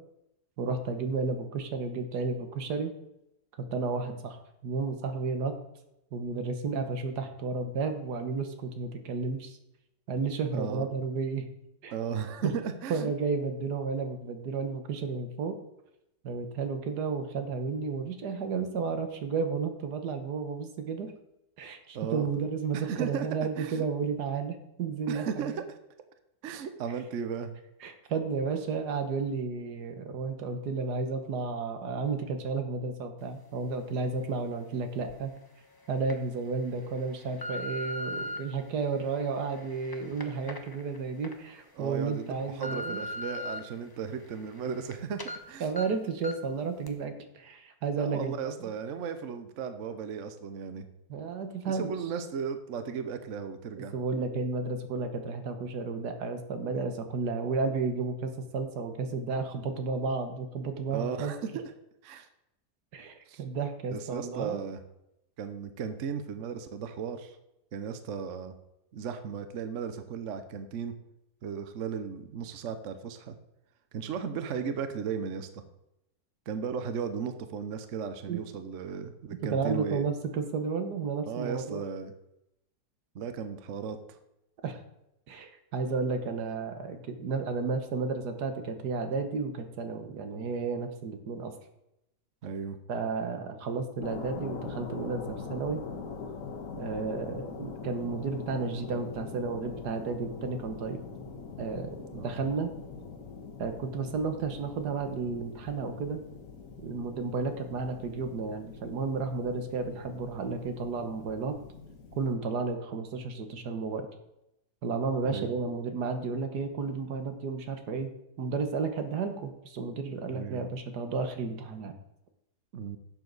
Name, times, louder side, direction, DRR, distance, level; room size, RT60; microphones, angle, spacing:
voice 1, 0.6-2.9 3.7-4.4 4.6-5.5 6.1-9.6 10.1-11.4 11.8-11.9 12.4-12.5 12.9-15.5 16.2-21.1 21.6-25.6 27.8-35.3 35.9-43.0 45.6-48.5 51.1-51.9 53.7-61.3 62.9-64.6 78.3-78.4 79.5-81.8 84.6-84.8 85.3-91.5 92.9-95.8 96.8-101.0 101.6-102.7 103.6-106.2 106.8-111.5 112.2-114.1 114.8-118.1 118.4-121.9, right 4 dB, 80° right, 7 dB, 1.7 m, -32 dB
voice 2, 10.5-10.9 11.9-13.1 21.9-22.3 22.7-23.3 23.6-23.8 25.1-25.8 26.4-27.5 41.8-45.2 45.5-45.7 48.0-50.9 51.6-53.9 60.9-61.6 62.0-62.3 63.3-63.4 63.9-64.8 65.4-67.4 67.7-68.6 68.9-70.9 71.4-73.4 73.9-75.6 76.5-80.0 81.3-82.1 83.1-84.2 92.4-92.8 102.2-102.4 115.2-115.6 120.3-120.7 122.7-123.0, right 6 dB, 55° right, 9 dB, 1.0 m, -36 dB
sound 1, 35.1-35.2 35.8-36.1 36.8-38.4 39.0-41.3 41.8-41.9 42.3-43.6 44.0-44.9 45.2-45.4 45.8-45.9 46.2-46.5 46.9-47.0, left 1 dB, 20° left, 0.7 m, -39 dB
sound 2, 94.0-112.3, left 5 dB, 55° left, 1.6 m, -43 dB
11.5 x 7.5 x 4.0 m, 0.84 s
omnidirectional pair, 1.7 m